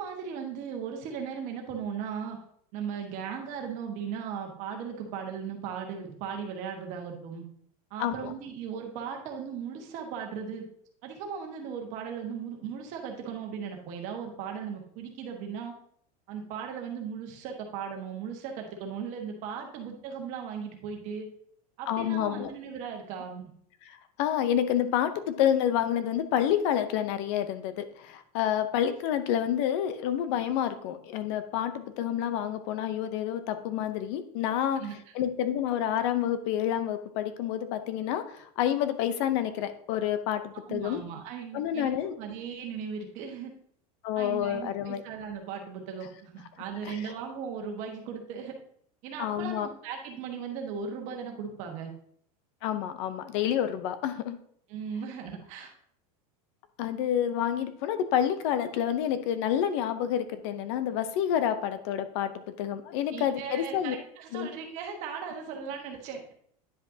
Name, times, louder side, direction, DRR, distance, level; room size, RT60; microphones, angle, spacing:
voice 1, 0.0-2.4 2.7-7.4 7.9-10.7 11.0-15.7 16.3-21.3 21.8-23.5 34.7-34.9 40.7-43.5 44.2-48.5 49.0-51.9 54.7-55.7 63.1-66.2, right 7 dB, 40° right, 2 dB, 1.4 m, -37 dB
voice 2, 8.0-8.3 21.9-22.5 23.9-34.9 35.1-41.0 41.5-42.2 44.0-45.0 46.8-46.9 49.2-49.7 52.6-54.4 56.8-62.3 62.6-64.0 64.3-64.5, left 10 dB, 50° left, 11 dB, 0.7 m, -28 dB
9.9 x 5.2 x 2.7 m, 0.65 s
supercardioid pair, 170°, 19 cm